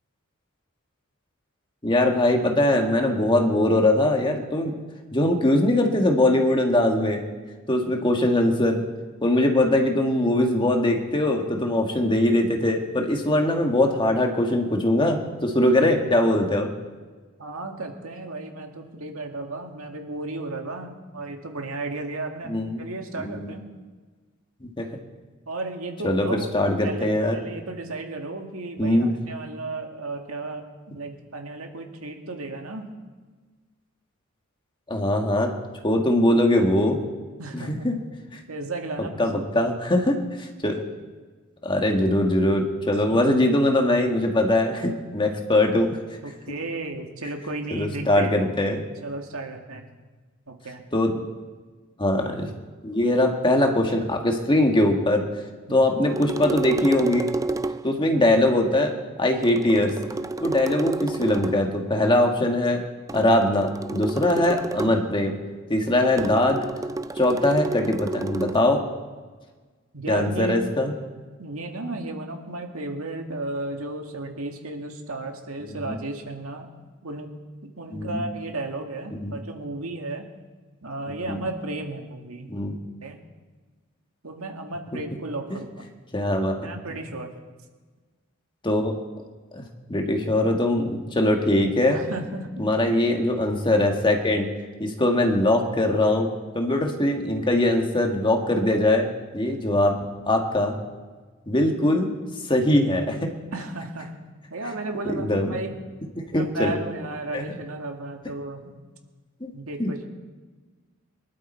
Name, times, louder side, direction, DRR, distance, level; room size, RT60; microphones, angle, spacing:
voice 1, 1.8-4.7 5.1-7.2 7.7-8.8 9.2-16.7 22.5-22.8 23.2-23.5 24.6-24.9 26.0-27.4 28.8-29.1 34.9-35.5 35.8-37.0 37.5-37.9 38.3-38.4 39.2-40.8 41.6-46.0 47.7-48.8 50.9-51.1 52.0-52.5 52.8-55.2 55.7-57.3 57.8-58.9 59.2-59.9 60.4-62.8 63.1-65.3 65.7-66.6 67.2-68.8 70.1-70.9 75.6-75.9 77.9-78.2 79.2-79.4 81.3-81.4 82.5-82.8 86.1-86.6 88.6-88.9 89.5-89.6 89.9-92.0 92.6-94.5 94.8-96.3 96.6-99.1 99.3-100.0 100.3-100.8 101.5-102.1 102.5-103.3 105.2-105.6 106.2-106.7 107.3-107.6 109.4-109.5 109.8-109.9, left 1 dB, 25° left, 2 dB, 1.8 m, -21 dB
voice 2, 17.4-23.7 25.5-26.5 26.8-32.9 37.4-38.0 38.5-39.5 43.1-43.4 46.2-48.5 49.0-49.9 50.5-50.8 55.7-55.9 58.2-58.3 69.9-70.6 71.4-76.7 77.0-77.3 77.6-80.3 80.8-82.7 83.0-83.2 84.2-85.9 86.6-87.3 91.9-92.7 103.5-104.1 104.5-105.7 106.3-108.7 109.5-110.1, right 2 dB, 90° right, 3 dB, 2.0 m, -34 dB
sound 1, 56.1-58.0 59.4-61.7 63.1-65.1 66.2-68.6, right 2 dB, 15° right, 0.4 m, -30 dB
24.0 x 11.5 x 4.5 m, 1.4 s
head